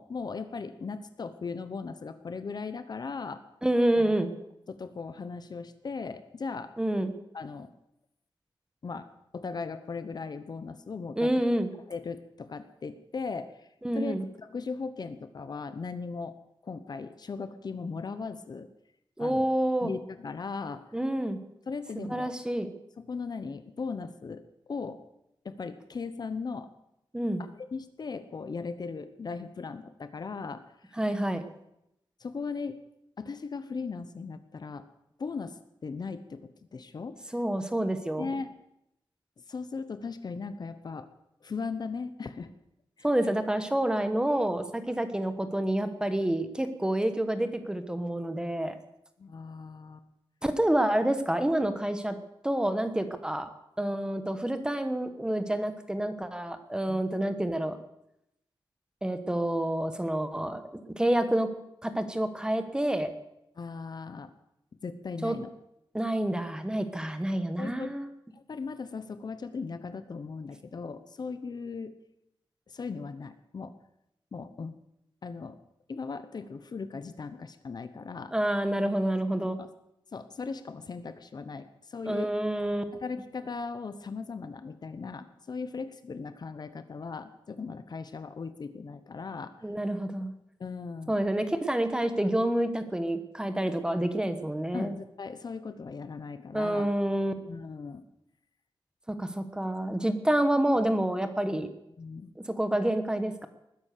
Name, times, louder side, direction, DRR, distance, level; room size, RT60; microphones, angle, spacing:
voice 1, 0.0-3.4 4.0-4.1 4.7-6.7 7.3-7.7 8.8-9.1 9.3-11.3 11.9-13.7 13.9-16.4 16.6-18.7 19.2-19.5 19.8-20.8 21.7-22.4 23.0-25.0 25.4-26.7 27.4-31.0 32.2-32.8 33.2-34.9 35.2-37.2 38.2-38.6 39.5-41.1 41.4-42.5 49.2-50.1 56.9-57.0 63.6-64.3 64.8-65.5 67.6-67.9 68.3-71.9 72.7-73.7 74.3-74.8 75.2-75.6 75.9-78.3 79.4-79.7 80.1-82.3 82.9-89.5 90.6-91.2 94.7-96.9 97.5-98.0 102.0-102.3, left 4 dB, 50° left, 11 dB, 1.0 m, -38 dB
voice 2, 3.6-4.3 6.8-7.2 11.2-11.7 13.8-14.3 19.2-19.9 20.9-21.4 21.9-22.7 27.1-27.4 31.0-31.4 37.3-38.3 43.0-48.7 50.4-52.2 52.4-53.5 53.8-57.8 59.0-60.6 60.9-61.5 61.8-63.1 65.2-65.4 65.9-68.1 78.3-79.6 82.1-82.8 89.6-90.3 91.1-94.9 96.5-97.3 99.1-101.7 102.5-103.5, right 1 dB, 10° right, 9 dB, 1.2 m, -28 dB
20.0 x 10.0 x 6.8 m, 0.82 s
wide cardioid pair, 170°, 9 cm